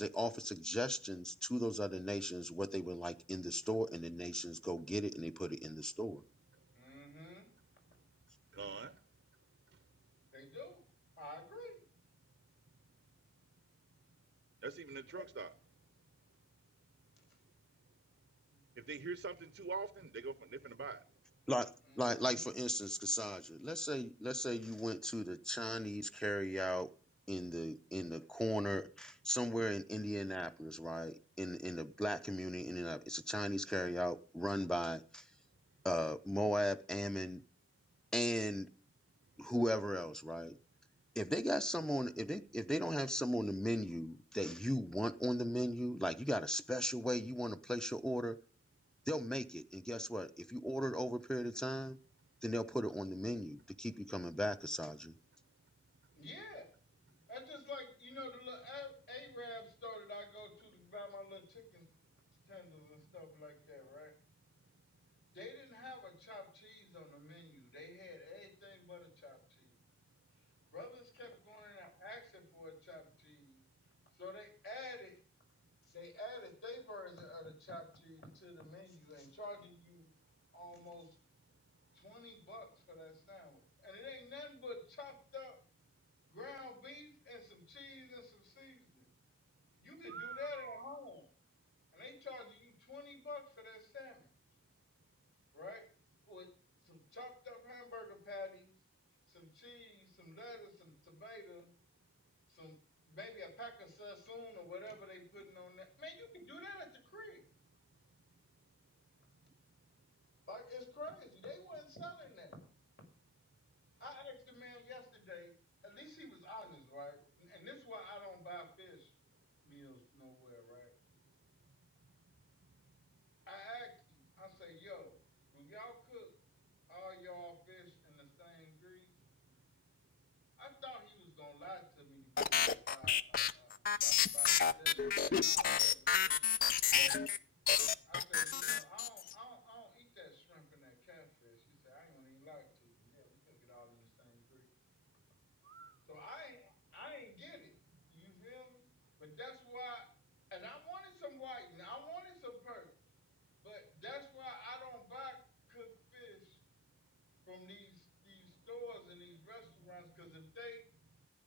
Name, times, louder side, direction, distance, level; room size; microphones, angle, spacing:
voice 1, 0.0-6.2 21.5-21.7 22.0-26.9 27.3-35.3 35.8-37.4 38.1-38.7 39.4-40.6 41.2-48.4 49.1-52.0 52.4-55.1, equal, 5° left, 0.6 m, -37 dB
voice 2, 6.7-7.5 10.3-10.8 11.2-11.8 15.1-15.2 18.5-18.6 21.9-22.6 56.2-56.7 57.3-61.8 62.5-64.1 65.3-69.7 70.7-73.6 74.2-75.2 75.8-80.1 80.5-81.2 81.9-85.6 86.3-89.0 89.8-91.3 91.9-94.3 95.5-95.8 96.3-96.5 96.8-98.7 99.3-101.7 102.5-102.7 103.0-107.4 110.5-112.6 114.0-115.5 115.8-119.1 119.6-120.9 123.5-125.1 125.5-126.3 126.9-129.1 130.6-136.4 138.1-144.6 146.1-147.7 148.1-148.8 149.2-150.1 150.5-152.9 153.6-155.4 155.7-156.6 157.5-160.9, left 1 dB, 70° left, 6.4 m, -51 dB
voice 3, 8.5-9.0 14.6-15.5 18.8-21.0 90.1-90.9 145.6-145.9 146.2-146.3 160.2-160.3, right 4 dB, 75° right, 0.7 m, -44 dB
sound 1, 132.4-137.4 137.7-139.3, left 8 dB, 50° left, 0.5 m, -31 dB
14.5 x 9.9 x 5.2 m
head